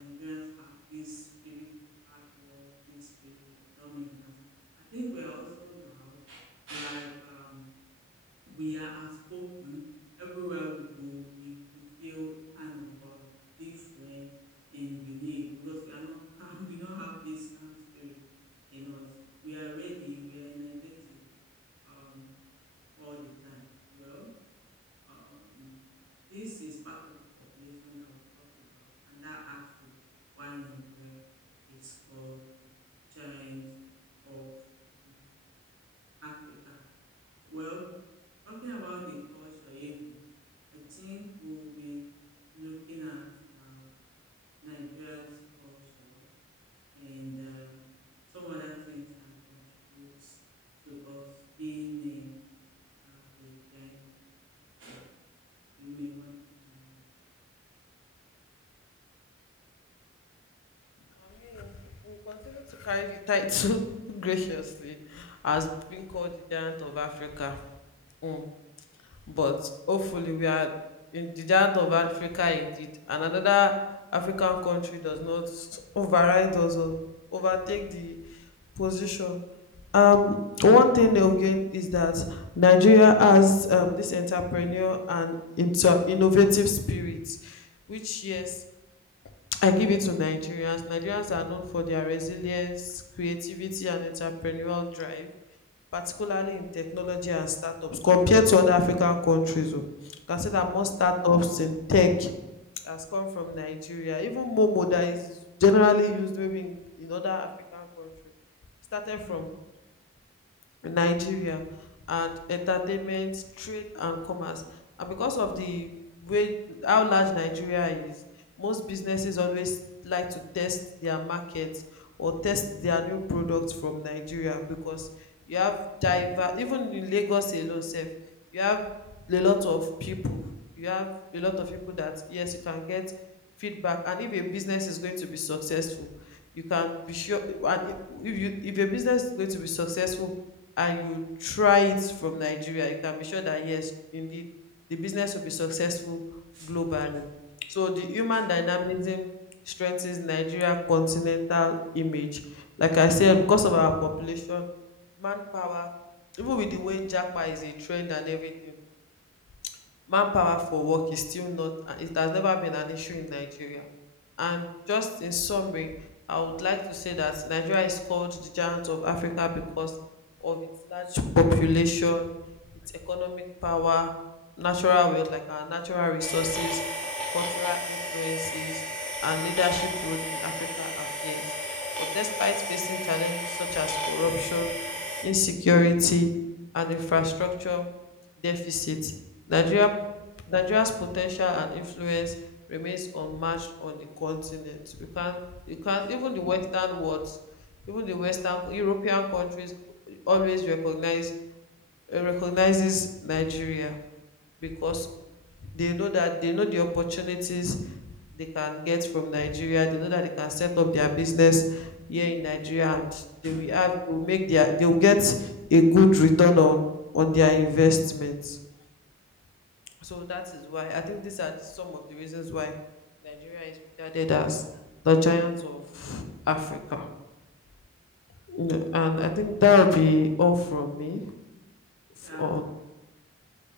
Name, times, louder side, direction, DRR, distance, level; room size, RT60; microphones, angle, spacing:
voice 1, 0.0-1.6 2.0-4.3 4.8-7.6 8.5-9.8 10.2-13.3 13.6-14.2 14.7-18.1 18.7-19.0 19.4-21.2 21.8-22.2 23.0-23.6 23.9-24.3 25.1-25.7 26.3-28.4 28.7-29.9 30.3-31.2 31.7-32.4 33.1-33.6 34.2-34.5 35.0-35.2 36.2-36.8 37.4-37.8 38.4-40.2 40.9-42.0 42.5-43.2 43.5-43.9 44.6-45.3 45.6-46.2 46.9-47.8 48.3-49.6 49.9-50.4 50.8-51.2 51.6-52.3 53.0-53.9 54.8-55.0 55.8-56.3 56.6-57.1 109.2-109.5 146.5-146.7 148.3-148.4 184.2-184.3 196.0-196.1 205.1-205.2 213.4-213.6 232.2-232.6, equal, 85° right, -4 dB, 1.4 m, -44 dB
voice 2, 62.0-67.6 68.2-68.5 69.3-69.5 69.9-70.7 71.1-73.7 74.1-76.9 77.3-78.2 78.8-79.4 79.9-87.6 87.9-88.5 89.6-95.3 95.9-99.8 100.3-102.3 102.8-108.1 108.9-109.5 110.8-111.6 112.1-114.6 115.0-115.9 116.2-118.1 118.6-119.8 120.0-121.7 122.2-125.1 125.5-128.1 128.5-128.8 129.3-130.4 130.8-133.0 133.6-136.1 136.7-140.3 140.8-144.4 144.9-146.2 146.6-147.3 147.7-149.3 149.7-154.7 155.2-155.9 156.4-158.7 160.1-163.8 164.4-165.9 166.3-169.9 170.4-170.6 170.8-172.3 173.1-174.1 174.6-176.8 177.3-178.8 179.2-181.4 182.1-184.7 185.2-186.3 186.7-187.9 188.4-189.1 189.5-189.9 190.5-192.3 192.7-194.8 195.2-195.4 195.7-197.4 197.9-199.7 200.1-201.3 202.1-204.0 204.6-205.1 205.7-207.8 208.4-216.8 217.1-218.6 220.0-222.7 223.2-224.6 225.0-227.1 228.5-231.2 232.4-232.6, left 4 dB, 85° left, 8 dB, 0.4 m, -26 dB
sound 1, 176.2-185.2, equal, 5° left, 0.5 m, -33 dB
4.2 x 3.2 x 3.3 m, 1.0 s
head